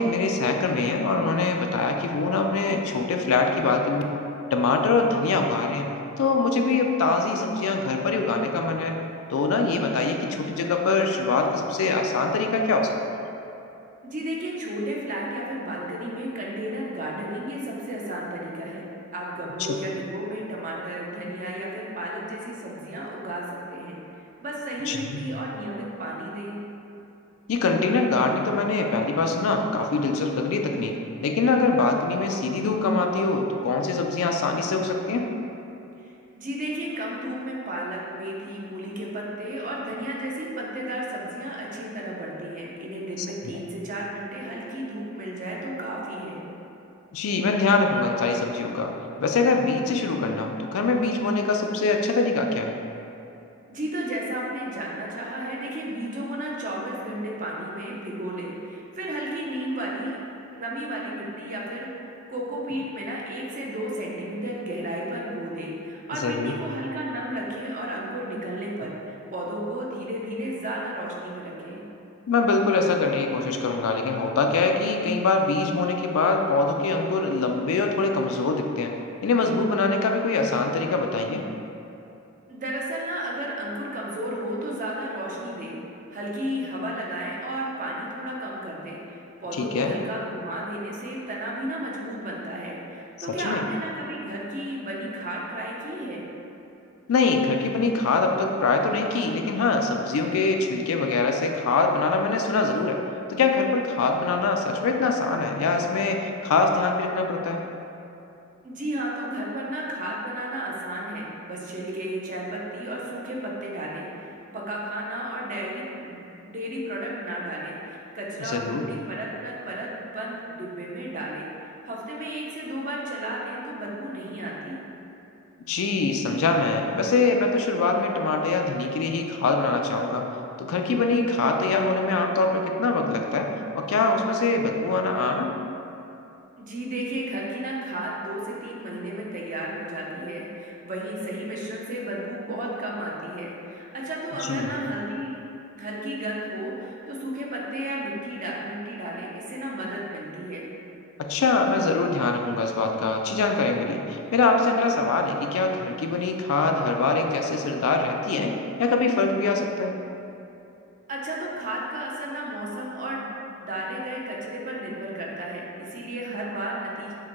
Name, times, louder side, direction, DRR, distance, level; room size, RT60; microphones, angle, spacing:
voice 1, 0.0-4.0 4.5-13.2 24.9-25.2 27.5-35.3 47.1-48.9 49.2-52.8 66.2-66.5 72.3-79.0 79.2-81.5 89.5-89.9 93.3-93.6 97.1-103.0 103.3-107.7 118.4-118.9 125.7-130.3 130.6-135.6 144.4-144.7 151.2-160.0, left 3 dB, 90° left, 4 dB, 0.4 m, -23 dB
voice 2, 14.0-18.8 19.1-24.0 24.4-26.6 36.0-46.4 53.7-60.2 60.5-61.9 62.3-71.9 82.5-85.8 86.1-96.3 108.6-124.8 136.6-145.4 145.8-150.7 161.1-163.3 163.6-167.1, right 1 dB, 40° right, -3 dB, 0.6 m, -33 dB
6.5 x 2.2 x 2.9 m, 2.8 s
head